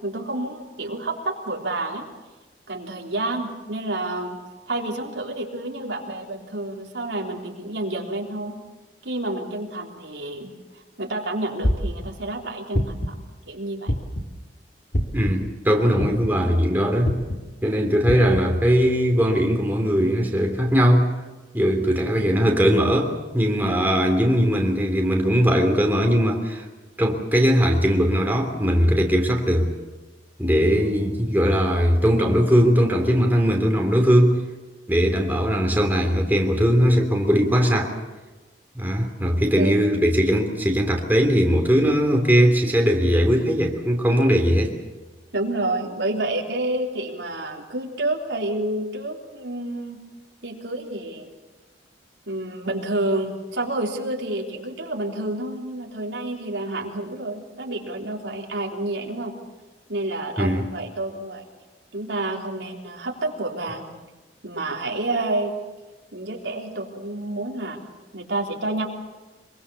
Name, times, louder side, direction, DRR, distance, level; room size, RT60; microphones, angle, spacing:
voice 1, 0.0-2.0 2.7-4.4 4.7-8.6 9.0-10.5 11.0-13.9 17.9-18.1 30.7-31.2 39.6-39.8 45.3-50.0 50.4-51.3 52.3-59.3 59.9-61.4 61.9-63.8 64.4-65.5 66.1-67.9 68.1-68.8, right 2 dB, 90° right, 0 dB, 3.6 m, -29 dB
sound 1, 11.6-12.1 12.7-13.2 13.9-14.3 14.9-15.3 16.0-16.4 17.0-17.4 18.1-18.4, equal, 50° left, 2.3 m, -23 dB
voice 2, 15.1-17.2 17.6-21.1 21.5-26.6 27.0-29.7 30.4-34.4 34.9-37.9 38.7-44.7 60.4-60.6, equal, 10° right, 1 dB, 3.1 m, -20 dB
24.5 x 23.0 x 7.1 m, 1.2 s
head